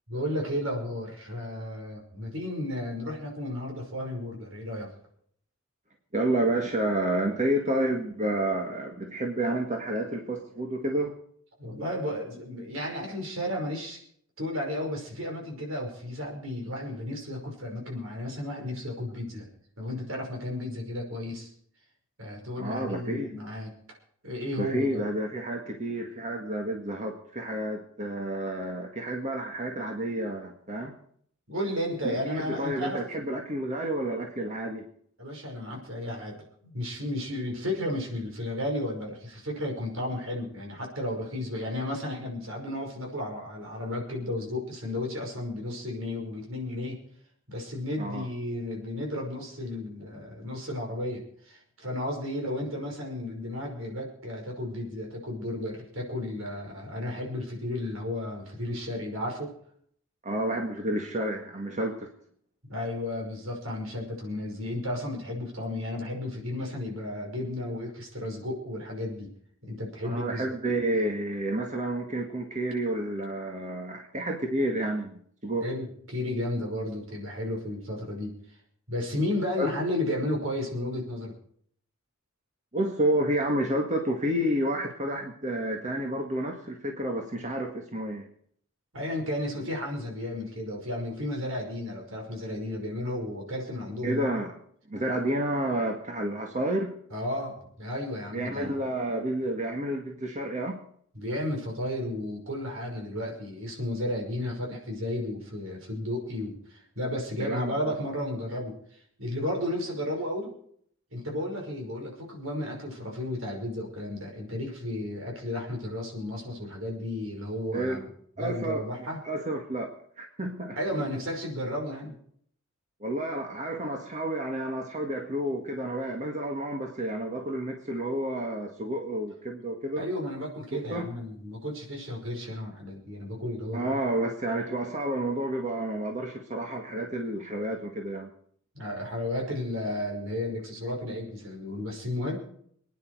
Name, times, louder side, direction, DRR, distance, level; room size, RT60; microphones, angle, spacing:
voice 1, 0.1-4.9 11.6-14.0 14.4-19.5 19.8-21.5 22.2-23.7 24.2-24.9 31.5-33.0 35.2-36.4 36.6-47.0 47.5-59.5 62.6-69.3 69.6-70.6 75.6-78.3 78.9-81.3 88.9-94.4 97.1-98.8 101.1-108.8 109.2-110.5 111.1-118.1 118.4-119.2 120.8-122.2 130.0-133.8 138.7-142.4, left 1 dB, 75° right, 1 dB, 5.6 m, -33 dB
voice 2, 6.1-11.2 22.6-23.3 24.6-31.0 32.0-34.8 48.0-48.3 60.2-62.1 70.0-75.7 79.6-79.7 82.7-88.3 94.0-94.5 94.9-97.0 98.3-100.8 107.4-107.9 117.7-118.0 118.4-118.8 119.2-121.2 123.0-130.1 130.7-131.1 133.7-138.3, right 1 dB, 35° right, 2 dB, 1.9 m, -30 dB
25.5 x 10.0 x 4.8 m, 0.63 s
head